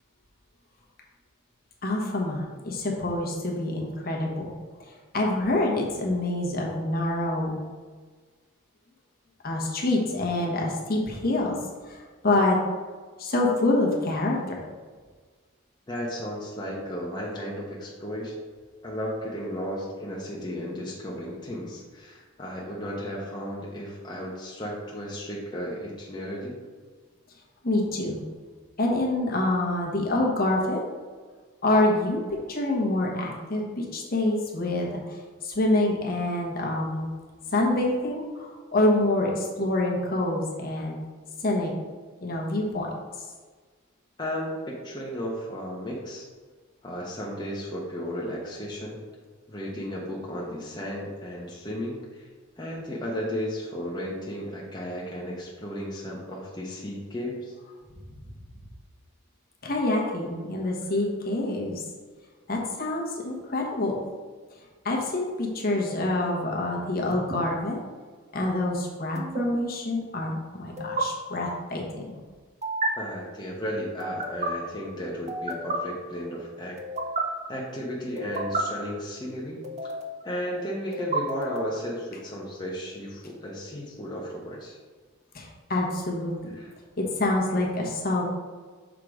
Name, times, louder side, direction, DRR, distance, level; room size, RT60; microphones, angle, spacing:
voice 1, 1.8-4.5 5.1-7.6 9.4-11.6 11.8-12.6 13.2-14.6 27.6-28.2 28.8-30.8 31.6-32.2 32.5-37.1 37.5-41.0 41.4-41.7 42.2-42.9 59.6-61.8 62.5-64.0 64.8-67.8 68.3-72.0 85.3-86.3 87.0-88.2, left 2 dB, 45° left, -1 dB, 1.1 m, -26 dB
voice 2, 15.9-18.4 18.8-26.6 44.2-46.3 46.8-49.0 49.5-52.2 52.6-57.5 73.0-76.8 77.5-79.6 80.2-84.8 86.6-86.7, equal, 20° left, -4 dB, 0.9 m, -34 dB
sound 1, 67.1-67.4 69.1-69.4 70.8-71.0 72.6-72.9 74.0-74.5 75.3-75.8 76.8-77.2 78.2-78.6 79.6-80.2 80.9-81.8, right 2 dB, 35° right, 0.6 m, -30 dB
6.2 x 3.8 x 4.8 m, 1.5 s
head